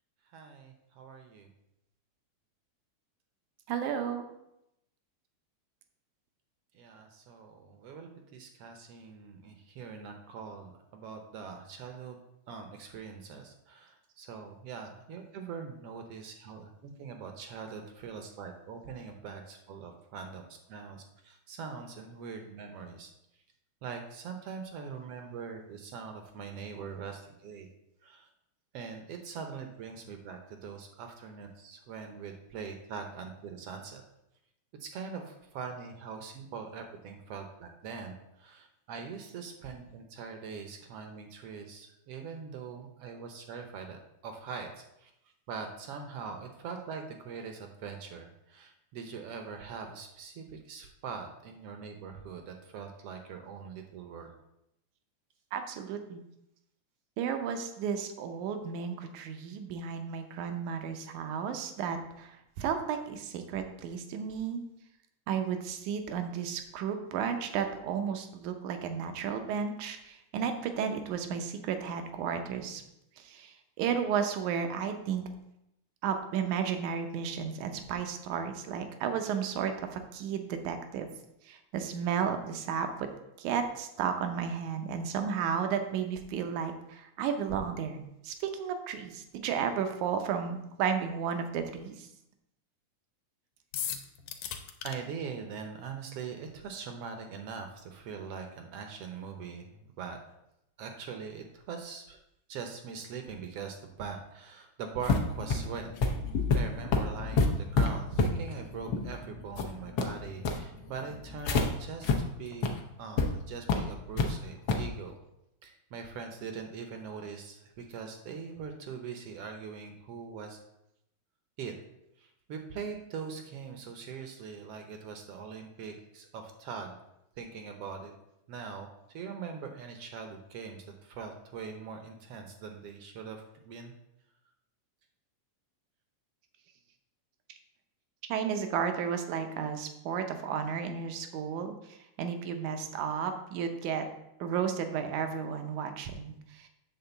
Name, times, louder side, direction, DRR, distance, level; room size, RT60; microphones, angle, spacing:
voice 1, 0.3-1.5 6.7-12.2 12.5-23.1 23.8-27.7 28.0-28.3 28.7-34.0 34.8-45.1 45.5-54.3 94.8-100.2 100.8-102.2 102.5-105.9 106.5-115.2 115.6-120.6 121.6-121.7 122.2-127.0 127.4-128.1 128.5-128.9 129.1-133.9, right 6 dB, 70° right, 5 dB, 1.5 m, -42 dB
voice 2, 3.7-4.3 55.5-56.2 57.2-64.6 65.3-72.8 73.2-75.2 76.0-81.1 81.4-83.1 83.4-92.1 138.3-144.1 144.4-146.7, right 7 dB, 85° right, 6 dB, 2.2 m, -33 dB
sound 1, 93.7-95.0, left 9 dB, 90° left, 2.2 m, -36 dB
sound 2, 105.0-111.7 112.0-112.2 112.5-112.7 113.2-113.3 113.7-114.3 114.7-114.9, left 3 dB, 75° left, 1.1 m, -28 dB
8.3 x 3.7 x 6.8 m, 0.83 s
omnidirectional pair, 3.4 m